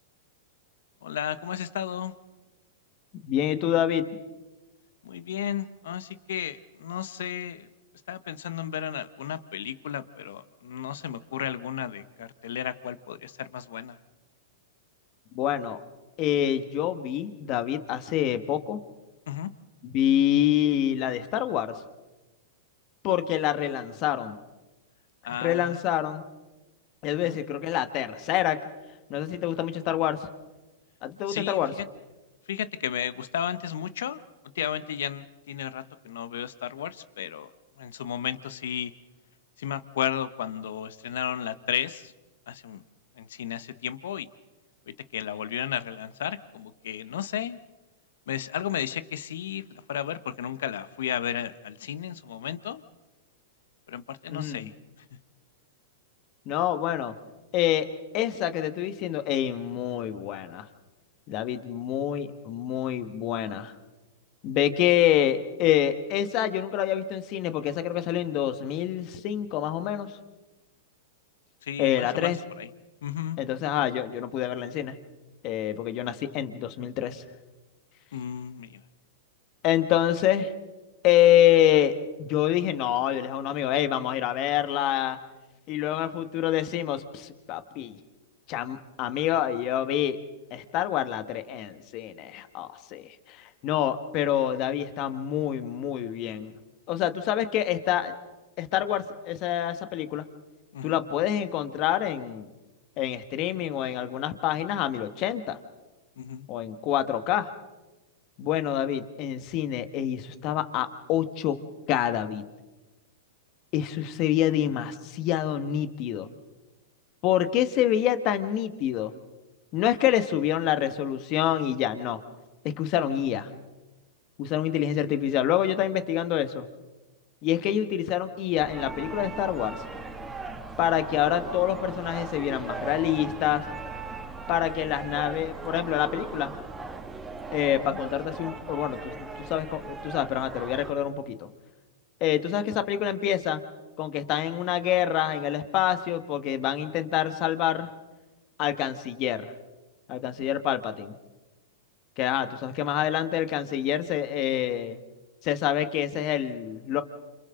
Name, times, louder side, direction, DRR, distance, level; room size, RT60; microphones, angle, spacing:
voice 1, 1.0-2.1 5.0-7.7 8.1-14.0 19.3-19.5 25.2-25.8 27.2-27.4 31.3-31.9 32.5-34.2 34.5-37.5 37.8-38.9 39.6-42.1 42.5-42.8 43.2-44.3 44.9-47.6 48.3-52.8 53.9-54.7 71.6-72.7 73.0-73.4 78.1-78.8 100.7-101.0 106.2-106.5 137.8-138.0, left 10 dB, 75° left, 15 dB, 1.0 m, -33 dB
voice 2, 3.2-4.0 15.3-15.8 16.2-18.8 19.8-21.8 23.0-24.4 25.4-26.2 27.0-28.6 29.1-30.3 31.0-31.7 54.3-54.7 56.4-57.1 57.5-57.9 58.1-60.6 61.3-63.7 64.4-70.1 71.8-72.4 73.4-75.0 75.4-77.2 79.6-80.5 81.0-85.2 85.7-88.0 88.5-90.2 90.5-96.5 96.9-98.1 98.6-100.2 100.8-102.5 103.0-105.6 106.5-107.5 108.4-111.6 111.9-112.4 113.7-116.3 117.2-119.1 119.7-122.2 122.6-123.5 124.4-126.7 127.4-129.8 130.8-133.6 134.5-136.5 137.5-141.5 142.2-143.6 144.0-147.9 148.6-149.5 150.1-151.1 152.2-155.0 155.4-157.0, left 11 dB, 45° left, 10 dB, 1.7 m, -26 dB
sound 1, 128.6-140.9, right 3 dB, 10° right, 2.3 m, -38 dB
29.0 x 27.0 x 3.9 m, 1.1 s
hypercardioid pair, 125°, 0 cm